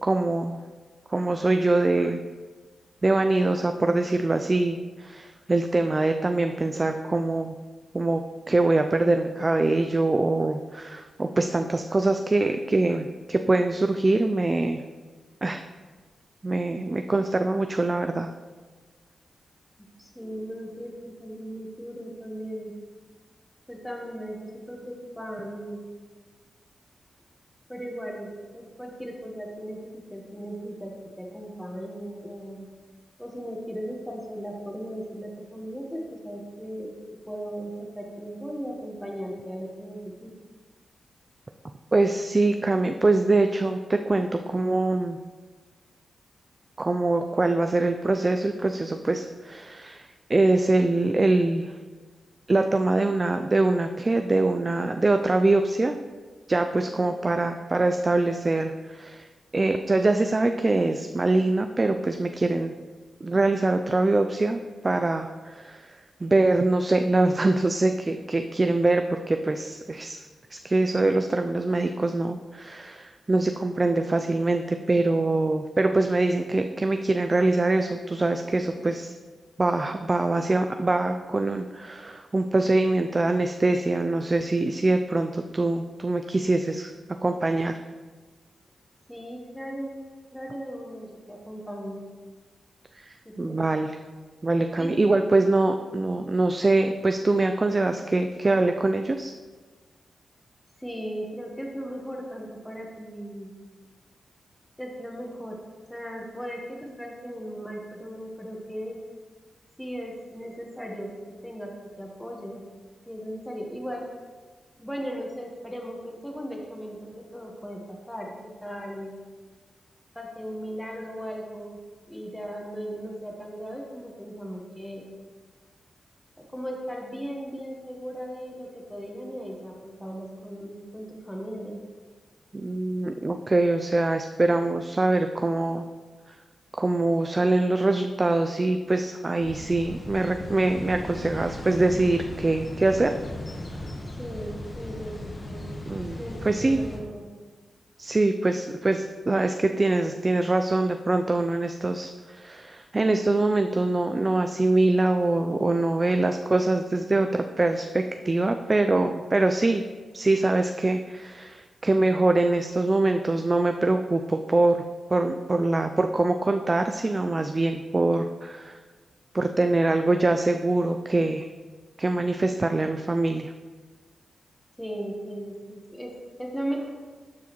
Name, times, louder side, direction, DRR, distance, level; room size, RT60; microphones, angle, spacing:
voice 1, 0.0-0.6 1.1-2.2 3.0-7.5 7.9-8.2 8.5-14.8 15.4-15.6 16.4-18.3 41.9-45.2 46.8-51.8 52.5-56.0 56.5-59.3 59.5-62.7 63.2-79.1 79.6-86.9 87.2-87.7 93.0-93.9 94.4-99.3 132.5-135.9 136.8-143.1 145.9-146.8 148.0-159.8 160.1-164.8 165.1-168.8 169.3-171.5 172.0-173.5, right 2 dB, 30° right, 6 dB, 0.3 m, -24 dB
voice 2, 20.0-22.7 23.7-25.9 27.7-32.7 33.2-36.9 37.3-40.3 56.9-57.1 89.1-89.9 90.3-92.0 93.2-93.6 94.8-95.0 100.8-103.5 104.8-105.6 105.9-109.0 109.8-111.1 111.4-112.6 113.1-114.1 114.8-118.3 118.6-119.1 120.1-121.8 122.1-125.1 126.4-131.8 144.1-145.7 146.1-147.2 174.8-176.1 176.4-176.9, equal, 5° left, -1 dB, 1.1 m, -37 dB
sound 1, 139.4-147.0, left 1 dB, 35° left, 1.2 m, -37 dB
12.5 x 4.7 x 3.0 m, 1.4 s
cardioid pair, 85°, 0 cm